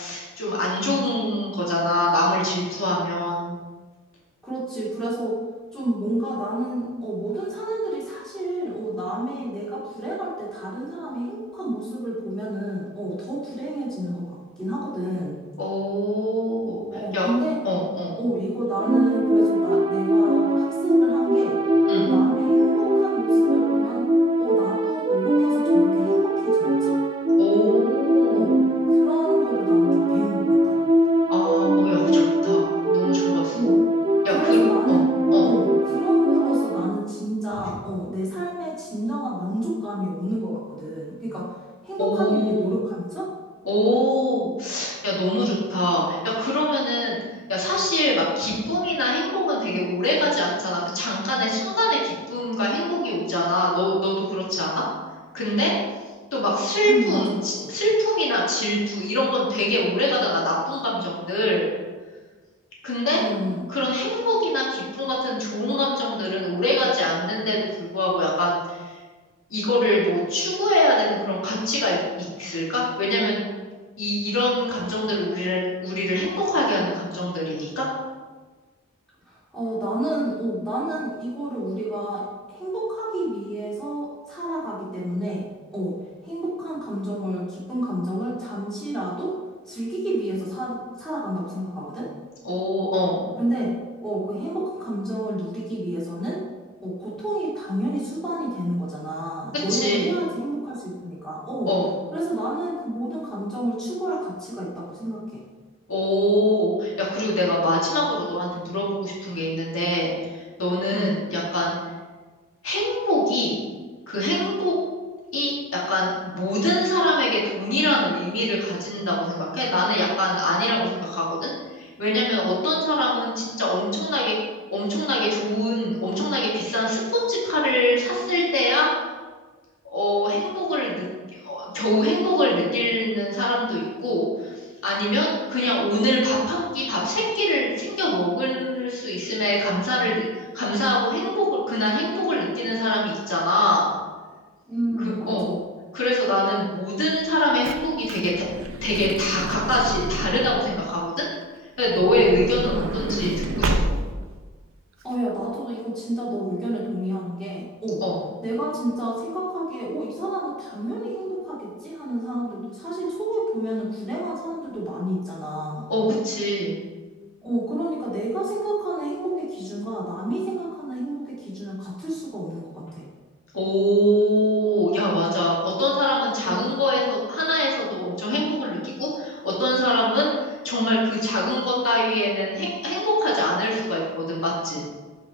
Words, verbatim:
좀 안 좋은 거잖아, 남을 질투하면. 그렇지. 그래서 좀 뭔가 나는 어, 모든 사람들이 사실 어, 남의 내가 불행할 때 다른 사람의 행복한 모습을 보면은 어, 더 불행해지는 것 같긴 하거든. 오, 어, 야, 근데 어, 어. 어, 이거 나는 그래서 나 내가 학습을 한 게 어, 응. 남의 행복한 모습을 보면 어, 나도 노력해서 저렇게 행복해져야지. 어, 오, 그런 거를 나는 좀 배운 것 같다. 아, 어, 야, 그거 좋다. 너무 좋았어. 어, 야, 그래서 그, 나는, 어, 어. 어, 그럼으로써 나는 진짜, 어, 내 삶에 진정한 만족감이 오는 것 같거든. 그러니까 행복하기 위해 오, 노력하면서, 오, 야, 너무 좋다. 야, 그러면은, 야, 사실 막 기쁨이나 행복은 되게 오래 가지 않잖아. 그 잠깐의 순간의 기쁨과 행복이 오잖아. 너, 너도 그렇지 않아? 근데 또 막 응, 맞아. 슬픔, 지- 슬픔이나 질투, 이런 건 되게 오래 가잖아. 나쁜 감정들. 근데 응, 그런 행복이나 기쁨 같은 좋은 감정들은 오래 가지 않는데도 불구하고 약간 이거를 뭐 추구해야 되는 그런 가치가 있, 있을까? 왜냐면 이, 이런 감정들은 우리를, 우리를 행복하게 하는 감정들이니까? 어, 나는, 어, 나는 이거를 우리가 행복하기 위해서 살아가기 때문에, 어, 행복한 감정을, 기쁜 감정을 잠시라도 즐기기 위해서 사, 살아간다고 생각하거든? 오, 어. 근데 어, 그 행복한 감정을 누리기 위해서는 어, 고통이 당연히 수반이 되는 거잖아. 노력을 그치. 해야지 행복할 수 있으니까. 어, 어. 그래서 나는 그 모든 감정을 추구할 가치가 있다고 생각해. 오. 야, 그리고 내가 마지막으로 너한테 물어보고 싶은 게 있는데, 응, 너는 약간 행복이, 그 행복이 약간 모든 사람에게 동일한 의미를 가진다고 생각해? 나는 약간 아니라고 생각하거든? 왜냐면 어떤 사람은 진짜 엄청나게, 엄청나게 좋은, 엄청나게 비싼 스포츠 카를 샀을 때야, 어, 행복을 느, 어, 겨우 행복을 느끼는 사람도 있고, 아니면 그냥 오늘 밥 한 끼, 밥 세 끼를 챙겨 먹을 수 있음에 감사를, 느- 감사하고 행복을, 그날 행복을 느끼는 사람이 있잖아. 그, 음, 어. 맞아. 그래서 나는 모든 사람의 행복이 되게, 다- 되게 다 각각이 다르다고 생각하거든? 근데 너의 의견은 어떤지 듣고 싶어. 어, 야, 나도 이거 진짜 너 의견에 동의하는 게, 어, 어, 내가 진짜 생각하기에, 어, 이 사람은 당연히 행복하겠지 하는 사람들도 사실 속에 보면은 불행한 사람들도 많이 있잖아. 어, 그치. 어, 그러니까 내가 생각하는 행복의 기준과 남이 생각하는 행복의 기준은 같을 수가 없는 것 같아. 오, 야, 맞아. 어떤 사람은 작은 거에서, 하나에서도 엄청 행복을 느끼고, 어떤 사람은 정말 그 작은 것 따위에는 행, 행복하지 않을 수가 있거든, 맞지?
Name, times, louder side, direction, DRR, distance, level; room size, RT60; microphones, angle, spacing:
voice 1, 0.0-3.6 15.6-16.8 17.1-17.3 17.6-18.2 21.9-22.1 27.4-28.6 31.3-33.5 34.2-34.6 34.9-35.0 35.3-35.5 42.0-42.8 43.7-47.2 47.5-54.8 55.3-55.7 56.3-61.7 62.8-63.2 63.7-68.9 69.5-73.4 74.0-77.9 92.4-93.3 99.7-100.1 101.7-101.9 105.9-111.7 112.6-113.6 114.1-114.7 115.3-115.5 115.9-121.5 121.8-124.3 124.7-128.9 129.8-131.0 131.3-134.5 134.8-140.3 140.5-143.9 145.0-145.5 145.9-148.4 148.8-151.3 151.8-153.9 158.0-158.2 165.9-166.8 173.5-184.8, left 1 dB, 85° left, -5 dB, 2.4 m, -23 dB
voice 2, 4.4-5.4 5.7-15.4 16.9-17.6 18.2-21.6 21.9-24.1 24.4-27.0 28.3-28.5 28.9-30.8 33.5-33.8 34.3-35.1 35.4-41.5 41.8-43.3 56.8-57.7 63.2-63.7 79.3-86.0 86.2-89.4 89.6-92.1 93.4-93.7 94.0-96.4 96.8-101.7 102.1-105.4 110.8-111.1 144.7-145.6 155.0-158.0 158.4-165.9 167.4-173.1 176.4-176.7, right 1 dB, 5° left, -8 dB, 2.4 m, -29 dB
sound 1, 18.8-36.9, right 1 dB, 20° right, 0.4 m, -20 dB
Truck / Door, 147.2-150.7 151.8-154.3 155.0-155.1 155.3-155.5, right 2 dB, 80° right, 0.7 m, -29 dB
9.3 x 5.1 x 4.4 m, 1.4 s
head